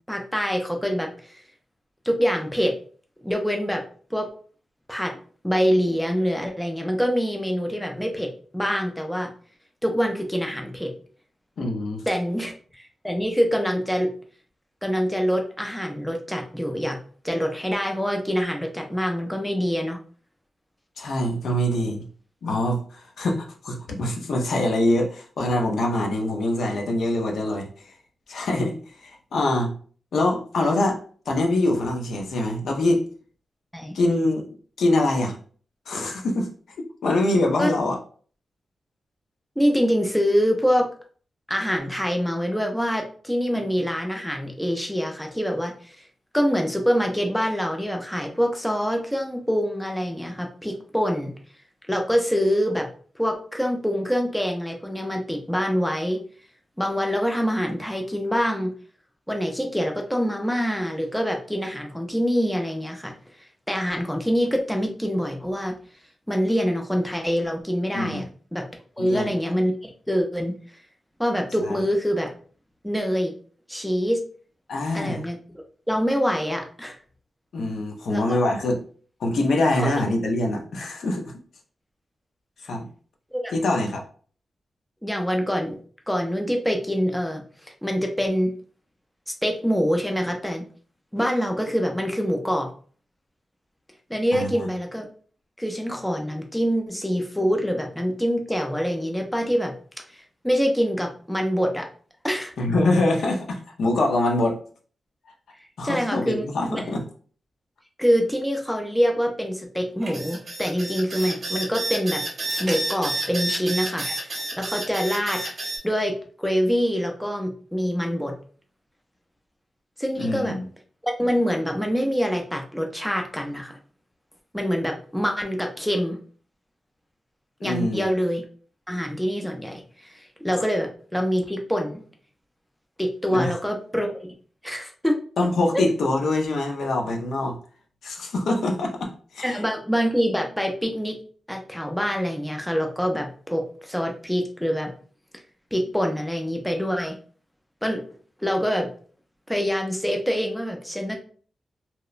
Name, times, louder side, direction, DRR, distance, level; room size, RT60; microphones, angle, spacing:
voice 1, 0.1-1.4 2.1-2.7 3.2-3.8 4.1-4.3 4.9-5.1 5.4-9.3 9.8-10.9 12.1-14.1 14.8-17.0 17.2-20.0 33.7-33.9 37.6-37.7 39.6-40.9 41.5-46.0 46.3-51.3 51.9-52.9 53.2-56.2 56.8-58.7 59.3-63.1 63.7-65.8 66.3-68.2 68.5-68.7 69.0-70.6 71.2-72.3 72.8-73.3 73.7-74.2 74.9-77.0 78.1-78.4 83.3-83.5 85.0-85.8 86.1-88.5 89.4-90.7 91.1-92.7 94.1-95.1 95.6-99.7 100.1-101.9 102.2-102.5 105.8-107.0 108.0-112.3 112.6-115.4 115.8-118.3 120.0-120.6 121.0-123.8 124.5-126.2 127.6-128.4 128.9-132.0 133.0-134.3 134.6-135.2 135.7-135.8 139.4-141.2 141.5-144.9 145.7-147.2 147.8-148.0 148.4-148.9 149.5-151.2, equal, 5° left, 2 dB, 0.3 m, -25 dB
voice 2, 11.6-12.0 21.0-22.1 22.4-27.9 28.3-29.7 30.1-33.1 33.9-34.5 34.8-35.4 35.9-36.5 37.0-38.0 67.9-68.2 69.0-69.3 71.6-71.8 74.7-75.2 77.5-78.8 79.2-81.3 82.6-82.9 83.5-84.0 94.3-94.5 102.6-104.6 105.8-107.0 120.2-120.6 127.6-128.0 133.3-133.5 135.4-137.6 138.0-139.6, left 2 dB, 85° left, 2 dB, 0.5 m, -24 dB
sound 1, 110.0-115.8, right 1 dB, 45° right, 0.7 m, -30 dB
2.9 x 2.0 x 2.4 m, 0.43 s
wide cardioid pair, 165°, 0 cm